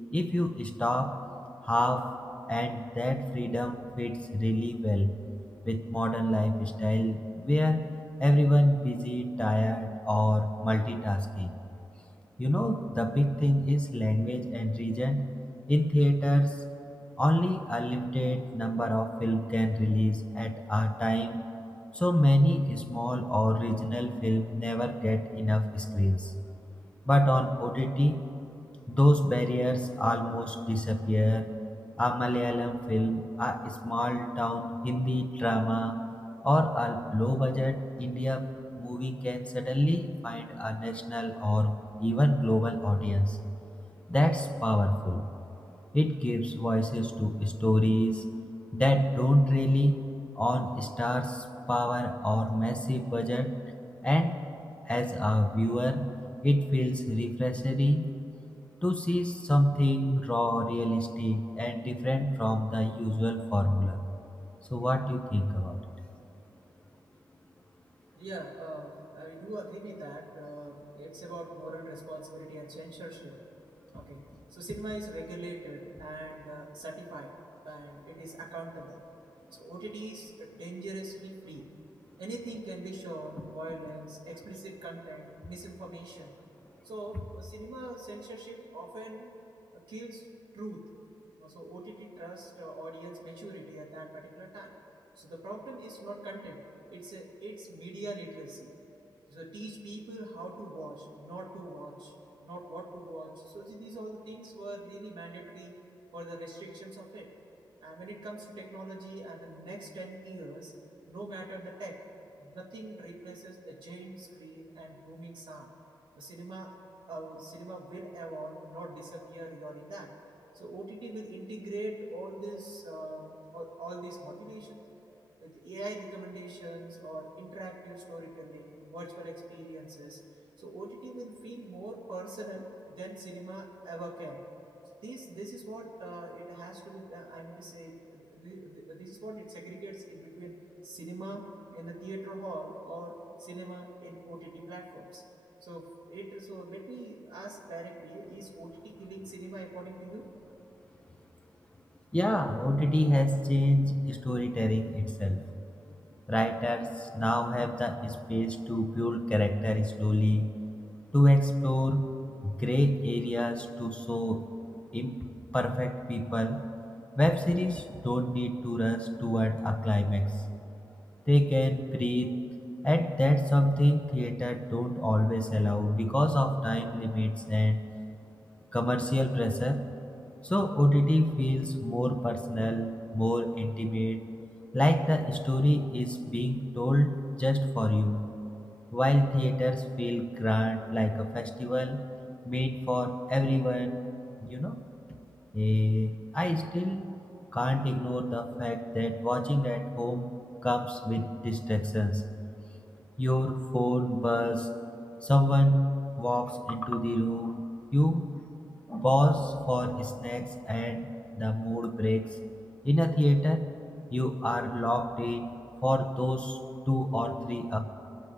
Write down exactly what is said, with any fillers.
If you stop half, and that freedom fits really well with modern lifestyle where everyone busy, tired, or multitasking. You know, the big thing is language and region. In theaters, only a limited number of films can release at a time, so many small or regional films never get enough screens. But on O T T, those barriers almost disappear. A Malayalam film, a small town Hindi drama, or a low budget India movie can suddenly find a national or even global audience. That's powerful. It gives voices to stories that don't really on stars power or massive budget, and as a viewer it feels refreshing to see something raw, realistic and different from the usual formula. So what do you think about it? Yeah, uh, I do agree with that. Uh, it's about moral responsibility and censorship. Okay, so cinema is regulated and uh, certified, and it is accountable. So O T T is dangerously free. Anything can be shown: violence, explicit content, misinformation. So uh, cinema censorship often uh, kills truth. So O T T trusts uh, audience maturity at that particular time. So the problem is not content; it's a, it's media literacy. So teach people how to watch, not to watch, not what to watch. So these all things were really mandatory for the restrictions of it. And when it comes to technology and the next ten years, no matter the tech, nothing replaces a giant screen and booming sound. The cinema, uh, cinema will evolve, not disappear regarding that. So O T T will integrate all this, uh, all, all these motivations with A I recommendations or interactive storytelling, virtual experiences. So O T T will feel more personal than cinema ever can. So this this is what uh, it has to be. Uh, I mean to say, th- th- this is what it segregates in between cinema in the theater hall or cinema in O T T platforms. So it so let me ask directly: is O T T killing cinema according to you? Yeah, O T T has changed storytelling itself. Writers now have the space to build character slowly, to explore gray areas, to show imperfect people. Web series don't need to rush toward a climax. They can breathe, and that's something theater don't always allow because of time limits and commercial pressure. So O T T feels more personal, more intimate, like the story is being told just for you, while theaters feel grand, like a festival made for everyone, you know. Eh, I still can't ignore the fact that watching at home comes with distractions. Your phone buzz, someone walks into the room, you pause for snacks and the mood breaks. In a theater, you are locked in for those two or three hours.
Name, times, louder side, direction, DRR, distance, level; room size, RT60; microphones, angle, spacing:
voice 1, 0.1-1.2 1.6-2.2 2.5-5.2 5.6-7.8 8.2-11.5 12.4-15.3 15.7-16.6 17.2-21.4 21.9-26.3 27.1-28.2 28.9-31.5 32.0-36.0 36.4-38.5 38.8-43.4 44.1-45.2 45.9-48.2 48.7-50.0 50.3-53.5 54.0-54.4 54.9-56.1 56.4-58.1 58.8-64.0 64.7-65.8 152.1-155.4 156.3-160.4 161.1-162.1 162.4-164.4 164.9-165.2 165.5-166.6 167.1-170.4 171.3-172.3 172.8-177.8 178.7-179.9 180.4-184.2 184.7-188.2 188.9-192.0 192.4-194.0 194.4-194.8 195.5-197.2 197.5-200.3 200.6-202.2 203.2-204.7 205.2-205.8 206.2-207.6 207.9-208.3 208.9-211.1 211.4-212.4 212.8-213.6 214.1-215.5 215.8-216.6 216.9-217.8, left 1 dB, 15° left, 5 dB, 1.0 m, -27 dB
voice 2, 68.2-73.3 73.9-74.2 74.5-77.3 77.6-79.0 79.5-81.6 82.2-86.4 86.8-89.3 89.9-90.3 90.5-90.9 91.4-94.7 95.2-96.6 96.9-98.7 99.3-102.1 102.4-105.7 106.1-107.3 107.8-110.7 111.1-112.0 112.4-115.7 116.1-116.8 117.1-120.1 120.5-124.8 125.4-130.2 130.6-134.4 135.0-140.5 140.8-145.2 145.6-150.2, right 1 dB, 85° right, -2 dB, 2.2 m, -43 dB
23.0 x 7.7 x 4.8 m, 3.0 s
cardioid pair, 70°, 8 cm